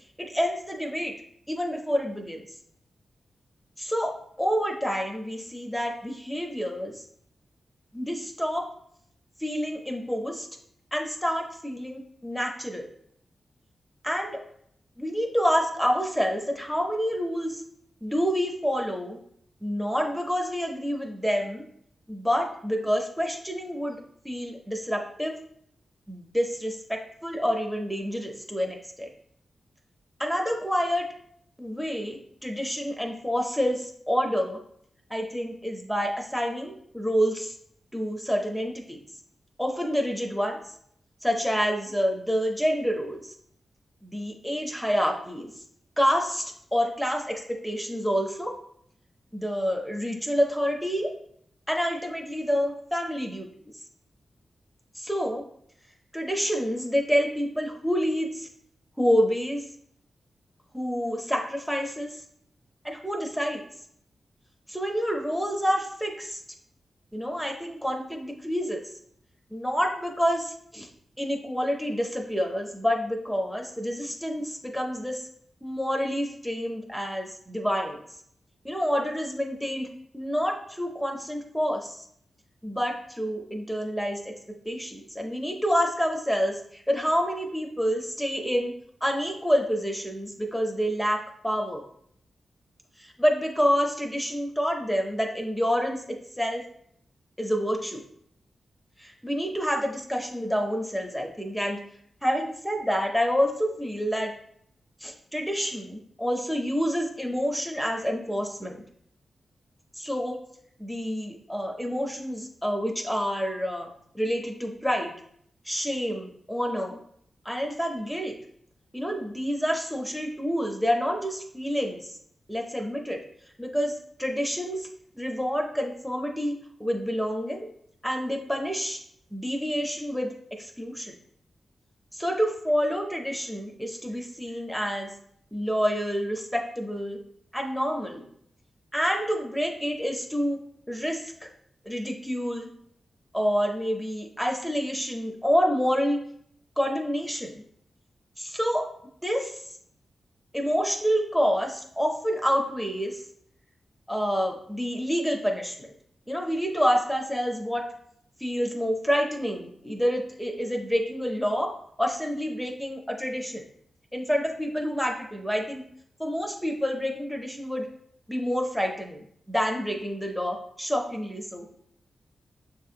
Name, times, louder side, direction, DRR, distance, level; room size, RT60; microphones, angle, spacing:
voice 1, 0.2-1.1 1.5-2.4 3.8-4.1 4.4-7.0 7.9-8.6 9.4-10.5 10.9-12.8 14.0-14.4 15.0-17.6 18.0-19.2 19.6-21.6 22.1-24.0 24.2-25.4 26.1-29.1 30.2-31.1 31.6-34.6 35.1-37.5 37.9-39.0 39.6-40.6 41.2-43.3 44.0-45.5 46.0-48.5 49.3-51.1 51.7-53.5 54.9-55.4 56.1-58.5 59.0-59.6 60.7-62.1 62.8-63.6 64.7-66.4 67.1-68.8 69.5-70.9 71.2-75.2 75.6-78.0 78.6-79.9 80.1-82.0 82.6-84.3 84.7-88.7 89.0-91.2 91.4-91.8 93.0-96.0 96.4-96.6 97.4-98.0 99.0-101.8 102.2-104.3 105.0-108.8 110.0-110.4 110.8-113.9 114.1-115.1 115.6-117.0 117.4-118.3 118.9-122.0 122.5-123.2 123.6-123.9 124.2-124.9 125.1-127.7 128.0-129.0 129.3-131.1 132.1-135.1 135.5-137.2 137.5-138.2 138.9-140.6 140.9-141.5 141.9-142.7 143.3-146.2 146.8-147.6 148.4-148.8 149.2-149.6 150.5-153.2 154.1-155.9 156.3-157.8 158.4-161.7 162.0-163.6 164.1-165.8 166.2-167.9 168.3-171.7, equal, ahead, 1 dB, 0.5 m, -28 dB
6.8 x 2.8 x 2.4 m, 0.68 s
wide cardioid pair, 115°, 0 cm